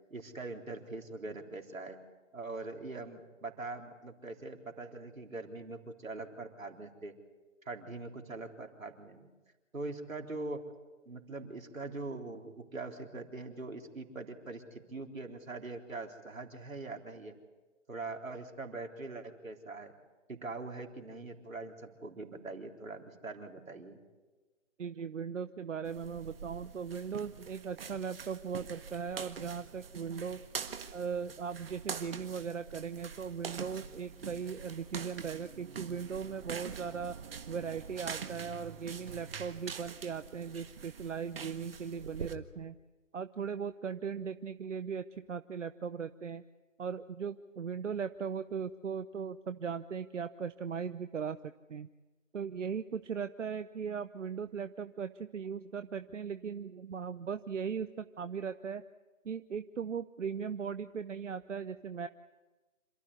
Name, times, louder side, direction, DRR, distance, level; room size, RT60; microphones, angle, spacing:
voice 1, 0.1-2.0 2.3-7.1 7.7-9.3 9.7-10.6 11.1-17.3 17.9-19.9 20.3-24.0, right 3 dB, 85° right, 3 dB, 3.7 m, -42 dB
voice 2, 24.8-30.4 30.9-37.1 37.5-42.7 43.1-46.4 46.8-51.9 52.3-58.8 59.2-62.1, right 6 dB, 65° right, 11 dB, 0.9 m, -38 dB
sound 1, 25.9-42.3, right 6 dB, 45° right, 1.6 m, -45 dB
27.0 x 14.0 x 9.7 m, 1.2 s
figure-of-eight pair, 160°, 39 cm